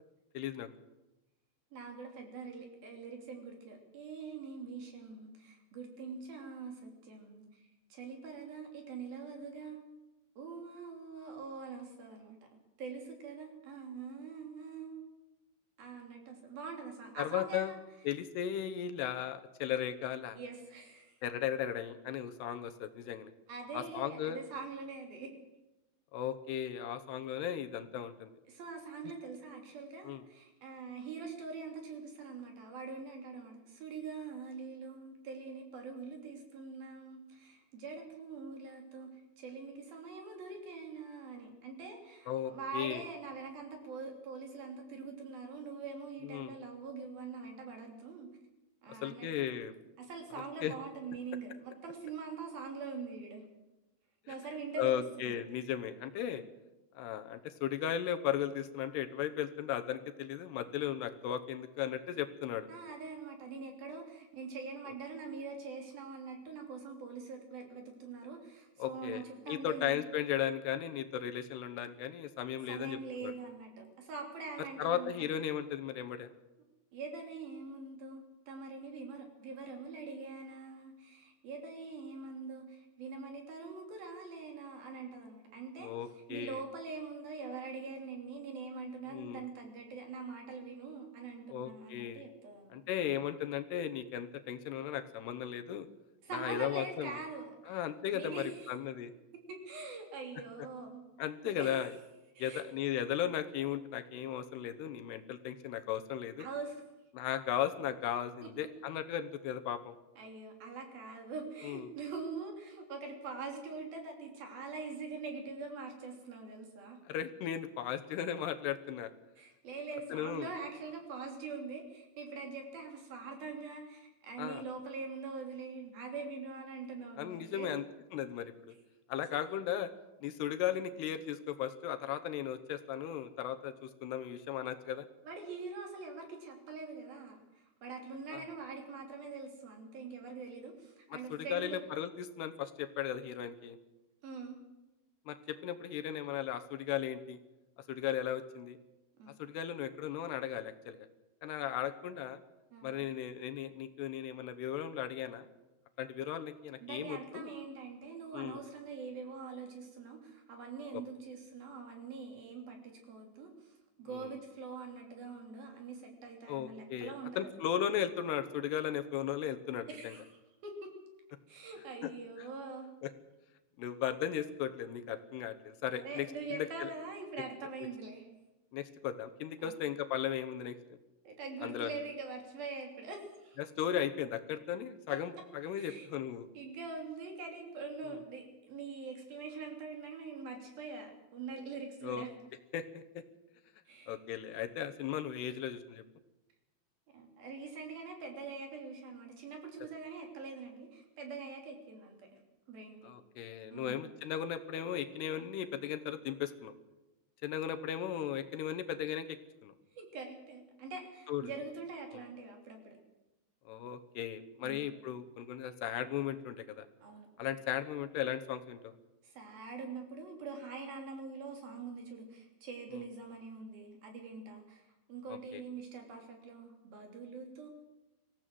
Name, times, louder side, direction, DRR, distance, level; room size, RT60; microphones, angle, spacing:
voice 1, 0.3-0.7 17.2-17.7 18.1-20.4 21.2-23.3 23.7-24.4 26.1-28.3 30.0-30.2 42.3-43.0 46.2-46.6 48.9-49.7 50.6-50.7 54.8-56.4 57.0-62.7 68.8-73.3 74.8-76.3 85.8-86.6 89.1-89.4 91.5-92.3 92.7-95.9 96.3-97.2 97.7-99.1 101.2-101.9 102.4-106.5 107.1-110.0 111.6-111.8 117.0-119.1 120.1-120.5 124.4-124.6 127.2-127.8 128.1-128.5 129.1-129.9 130.2-135.1 138.3-138.4 141.1-143.8 145.3-147.4 147.9-148.8 149.4-151.0 151.4-152.4 152.8-155.5 156.0-157.5 158.3-158.6 160.9-161.0 164.1-164.3 166.5-170.1 172.0-172.1 172.4-172.5 173.0-173.1 173.8-176.9 178.7-180.8 181.6-181.9 183.6-186.5 192.0-192.2 192.7-193.0 194.1-196.0 203.0-206.7 207.4-209.4 209.6-209.7 211.3-211.4 212.1-212.2 213.7-216.9 217.4-218.9 222.9-223.0 225.3-225.6, left 10 dB, 75° left, 9 dB, 3.0 m, -36 dB
voice 2, 1.7-9.8 10.4-12.4 12.8-15.1 15.8-17.8 20.4-21.2 23.5-25.3 28.5-48.3 48.8-49.7 50.0-53.5 54.3-55.4 62.7-69.9 72.7-75.1 76.9-85.9 86.3-92.9 96.2-97.8 98.1-98.7 99.5-101.0 101.5-101.8 102.3-102.6 106.4-106.8 108.4-108.7 110.2-117.0 119.4-127.8 135.2-141.8 144.2-144.6 149.2-149.4 152.7-152.9 156.8-167.6 169.9-170.9 171.5-172.9 176.0-178.3 179.6-179.8 181.2-183.6 185.1-185.2 185.7-186.1 186.5-192.3 193.9-194.2 197.1-202.2 202.7-203.1 203.7-204.0 209.9-213.0 214.6-214.9 217.0-217.3 219.2-227.7, right 4 dB, 55° right, 3 dB, 4.9 m, -44 dB
24.0 x 15.5 x 7.6 m, 1.0 s
omnidirectional pair, 5.1 m